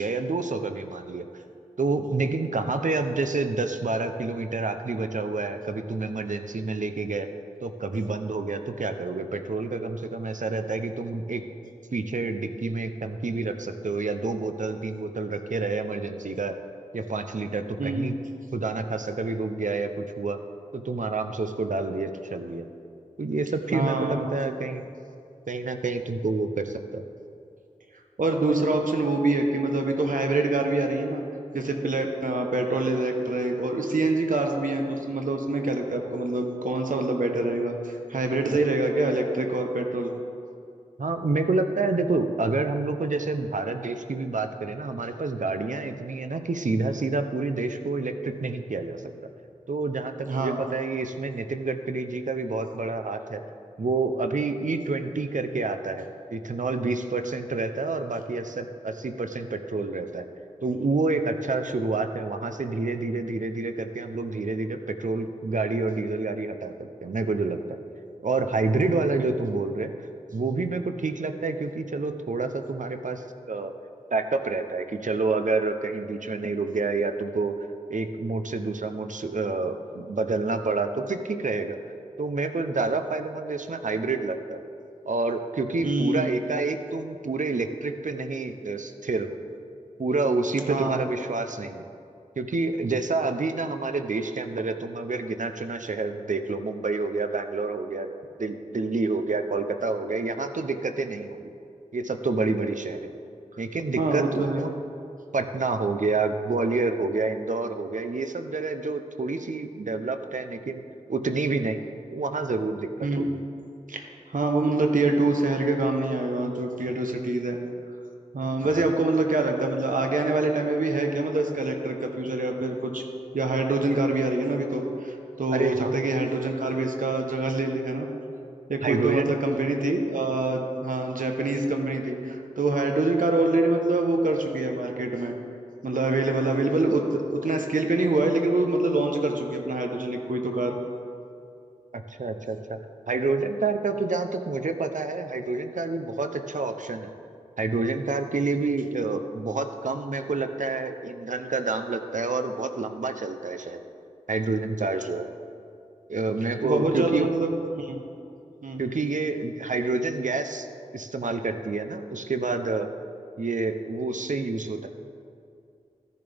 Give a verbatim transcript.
या दो सौ का भी मान लिया, तो लेकिन कहाँ पे अब जैसे दस बारह किलोमीटर आखिरी बचा हुआ है, कभी तुम इमरजेंसी में लेके गए तो कभी बंद हो गया तो क्या करोगे? पेट्रोल का कम से कम ऐसा रहता है कि तुम एक पीछे डिक्की में एक टंकी भी रख सकते हो, या दो बोतल तीन बोतल रखे रहे इमरजेंसी का, या पांच लीटर, तो कहीं हम्म। खुदा ना खासा कभी रुक गया या कुछ हुआ तो तुम आराम से उसको डाल दिए तो चल दिया। तो ये सब चीज मेरे को लगता है हाँ, कहीं कहीं ना कहीं तुमको वो कर सकता है। और दूसरा ऑप्शन वो भी है कि मतलब अभी तो हाइब्रिड कार भी आ रही है ना, जैसे पेट्रोल इलेक्ट्रिक, और सीएनजी कार्स भी हैं, तो उस- मतलब उसमें क्या लगता है आपको, मतलब कौन सा मतलब बेटर रहेगा? हाइब्रिड सही रहेगा क्या, इलेक्ट्रिक और पेट्रोल? हाँ, मेरे को लगता है देखो, अगर हम लोग को जैसे भारत देश की भी बात करें ना, हमारे पास गाड़ियां इतनी है ना कि सीधा सीधा पूरे देश को इलेक्ट्रिक नहीं किया जा सकता। तो जहां तक मुझे पता हाँ। है कि इसमें नितिन गडकरी जी का भी बहुत बड़ा हाथ है। वो अभी ई ट्वेंटी करके आता है, इथेनॉल बीस परसेंट रहता है और बाकी अस्सी अस्सी परसेंट पेट्रोल रहता है। तो वो एक अच्छा शुरुआत है, वहां से धीरे धीरे धीरे धीरे करके हम लोग धीरे धीरे पेट्रोल गाड़ी और डीजल गाड़ी हटा सकते हैं, मेरे को जो लगता है। और हाइब्रिड वाला जो तुम बोल रहे वो भी मेरे को ठीक लगता है, क्योंकि चलो थोड़ा सा तुम्हारे पास बैकअप रहता है कि चलो अगर कहीं बीच में नहीं रुक गया या तुमको एक मोड से दूसरा मोड बदलना पड़ा तो फिर ठीक रहेगा। तो मेरे को ज्यादा फायदेमंद इसमें हाइब्रिड लगता है। और क्योंकि पूरा हम्म। एकाएक तुम पूरे इलेक्ट्रिक पे नहीं अ, स्थिर हो, पूरा उसी पे तुम्हारा हाँ। विश्वास नहीं है। क्योंकि जैसा अभी ना हमारे देश के अंदर है, तुम अगर गिना चुना शहर देख लो, मुंबई हो गया, बैंगलोर हो गया, दिल, दिल्ली हो गया, कोलकाता हो गया, यहाँ तो दिक्कतें नहीं होगी। ये सब तो बड़ी बड़ी शहर है। लेकिन हाँ वो दिक्कत तो है। तुमको पटना हो गया, ग्वालियर हो गया, इंदौर हो गया, ये सब जगह जो थोड़ी सी डेवलप्ड है लेकिन उतनी भी नहीं, वहां जरूर दिक्कत होगी। हम्म। हाँ वो मतलब टीयर टू शहर के काम नहीं आएगा, जो टीयर टू सिटीज है। हाँ वैसे आपको मतलब क्या लगता है, मतलब आगे आने वाले टाइम में भी है क्या, मतलब इसका इलेक्ट्रिक का फ्यूचर या फिर कुछ, या हाइड्रोजन कार भी आ रही है ना अभी तो तो अरे हो सकता है हम कि हाइड्रोजन कार भी इसका जगह ले ले, है ना? एक कोई तो हाइड्रोजन। मतलब कंपनी थी, आ, हाँ जापानीज कंपनी थी, तो वो हाइड्रोजन कार ऑलरेडी मतलब वो कर चुकी है मार्केट में, मतलब अवेलेबल अवेलेबल उत, उतना स्केल पे नहीं हुआ है, लेकिन वो मतलब लॉन्च कर चुकी है अपना हाइड्रोजन एक कोई तो कार। अच्छा अच्छा अच्छा। हाइड्रोजन कार का तो जहां तक मुझे पता है, हाइड्रोजन कार भी बहुत अच्छा ऑप्शन है। हाइड्रोजन कार के लिए भी अ, बहुत कम मेरे को लगता है ईंधन का दाम लगता है, और बहुत लंबा चलता है शायद हाइड्रोजन कार जो है। अ, मेरे को बहुत ज्यादा क्योंकि मतलब। हम्म। हम्म। क्योंकि ये हाइड्रोजन गैस इस्तेमाल करती है ना, उसके बाद अ, ये वो उससे यूज होता है।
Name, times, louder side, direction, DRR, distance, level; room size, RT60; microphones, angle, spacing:
voice 1, 0.0-1.4 1.8-7.3 7.6-11.4 11.9-16.6 16.9-18.2 18.5-20.4 20.7-22.7 23.2-24.8 25.5-27.0 38.4-38.6 41.0-49.0 49.7-53.4 53.8-60.2 60.6-67.8 68.2-69.9 70.3-73.7 74.1-77.5 77.9-81.8 82.2-84.6 85.1-89.4 90.0-91.9 92.4-98.1 98.4-101.5 101.9-103.1 103.6-104.8 105.3-110.8 111.1-111.8 112.1-113.3 118.6-118.9 125.5-126.0 128.8-129.3 141.9-142.8 143.1-147.1 147.6-153.8 154.3-155.3 156.1-157.3 158.8-160.7 160.9-162.9 163.4-164.9, right 3 dB, 70° right, 7 dB, 0.7 m, -28 dB
voice 2, 17.8-18.1 23.7-24.3 28.2-31.2 31.5-40.1 50.3-50.6 68.9-69.3 85.8-86.3 90.7-91.0 104.0-104.6 113.0-113.3 113.9-114.0 114.3-117.6 118.3-123.0 123.3-128.1 128.7-135.4 135.8-140.8 156.6-157.5 157.8-158.0 158.6-158.8, right 2 dB, 85° right, 3 dB, 1.0 m, -25 dB
14.0 x 10.5 x 3.5 m, 2.5 s
wide cardioid pair, 45°, 13 cm